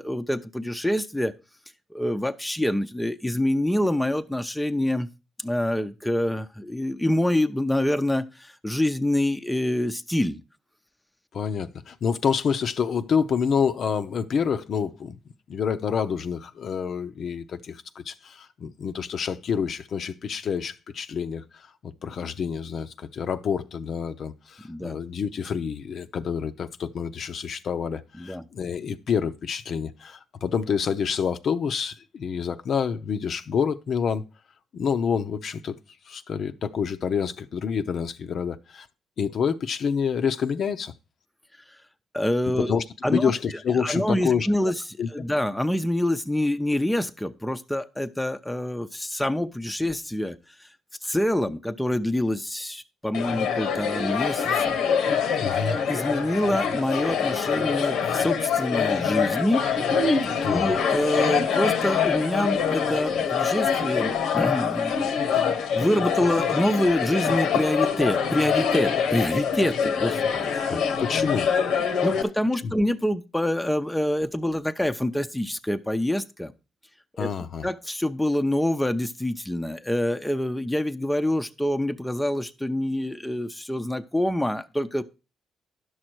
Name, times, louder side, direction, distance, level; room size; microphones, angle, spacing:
voice 1, 0.0-1.3 1.9-5.1 5.4-10.4 24.6-24.9 28.2-28.4 42.1-42.8 43.0-43.3 43.8-50.4 51.0-54.8 55.5-59.7 60.4-65.1 65.7-71.1 72.0-76.5 77.2-77.3 77.6-85.0, left 1 dB, 5° left, 0.6 m, -26 dB
voice 2, 11.3-15.2 15.5-34.2 34.7-35.8 36.1-38.9 39.2-40.9 42.6-42.8 43.1-44.5 45.0-45.3 55.4-55.8 60.4-60.7 70.7-71.5 71.8-71.9 72.6-72.7 77.2-77.7, left 6 dB, 55° left, 0.6 m, -28 dB
sound 1, 53.1-72.2, left 7 dB, 85° left, 1.0 m, -25 dB
10.5 x 6.4 x 4.5 m
cardioid pair, 90°, 0 cm